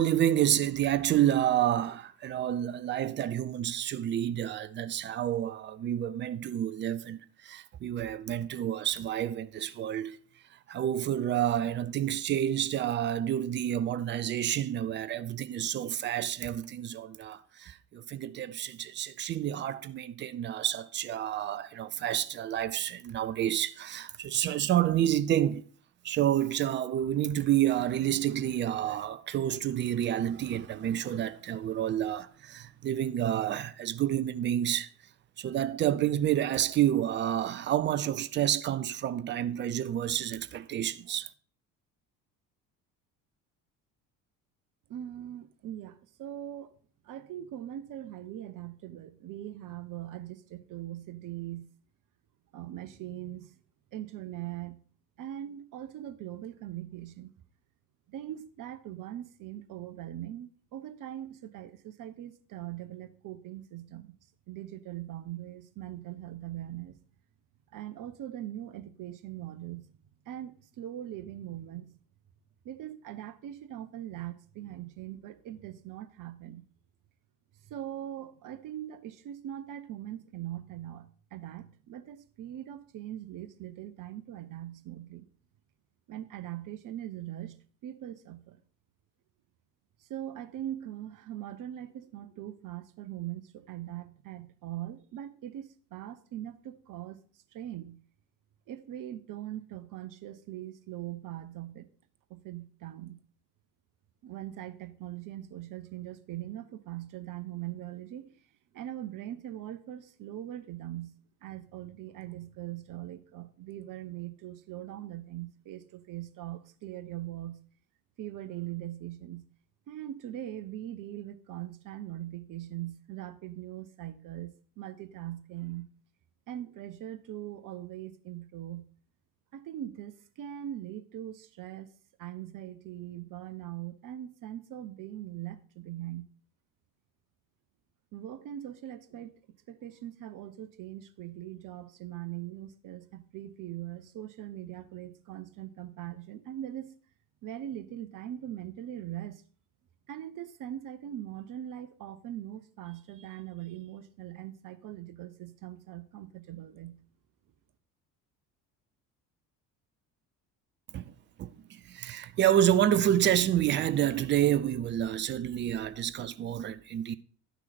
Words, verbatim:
living is the actual uh, you know life that humans should lead. Uh, that's how uh, we were meant to live, and we were meant to uh, survive in this world. However, uh, you know things changed uh, due to the uh, modernization, uh, where everything is so fast and everything's on uh, your fingertips. It's, it's extremely hard to maintain uh, such uh, you know fast uh, lives nowadays. So it's, it's not an easy thing. So it's uh, we we need to be uh, realistically uh, close to the reality, and uh, make sure that uh, we're all uh, living uh, as good human beings. So that uh, brings me to ask you, uh, how much of stress comes from time pressure versus expectations? Mm, yeah, so I think humans are highly adaptable. We have uh, adjusted to cities, uh, machines, internet, and also the global communication. Things that once seemed overwhelming, over time, society- societies uh, develop coping systems, digital boundaries, mental health awareness, and also the new education models and slow living movements. Because adaptation often lags behind change, but it does not happen. So I think the issue is not that humans cannot adapt, adapt, but the speed of change leaves little time to adapt smoothly. When adaptation is rushed, people suffer. So I think uh, modern life is not too fast for humans to adapt at all, but it is fast enough to cause strain if we don't uh, consciously slow parts of it of it down. One side, technology and social change are speeding up faster than human biology, and our brains evolved for slower rhythms. As already I discussed, uh, like uh, we were made to slow down the things, face-to-face talks, clear your works, fewer daily decisions. And today we deal with constant notifications, rapid news cycles, multitasking, and pressure to always improve. I think this can lead to stress, anxiety, burnout, and sense of being left behind. Work and social expect- expectations have also changed quickly. Jobs demanding new skills every few years. Social media creates constant comparison, and there is very little time to mentally rest. And in this sense, I think modern life often moves faster than our emotional and psychological systems are comfortable with. Yeah, it was a wonderful session we had uh, today. We will uh, certainly uh, discuss more in, in detail.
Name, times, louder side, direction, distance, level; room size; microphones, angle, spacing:
voice 1, 0.0-10.2 10.7-25.6 26.0-34.9 35.4-41.3 160.9-161.1 161.4-167.2, right 11 dB, 25° right, 0.4 m, -29 dB
voice 2, 44.9-46.7 47.0-51.7 52.5-53.5 53.9-54.8 55.2-57.3 58.1-64.1 64.5-67.0 67.7-69.9 70.3-71.9 72.6-76.6 77.7-85.3 86.1-87.6 87.8-88.6 90.0-97.2 97.5-98.0 98.7-101.9 102.3-103.2 104.2-108.3 108.7-111.1 111.4-117.6 118.2-119.5 119.9-125.9 126.5-128.9 129.5-131.9 132.2-136.3 138.1-139.3 139.7-146.9 147.4-149.4 150.1-157.0, right 12 dB, 40° right, 0.9 m, -41 dB
11.0 x 6.0 x 4.3 m
figure-of-eight pair, 60°, 50 cm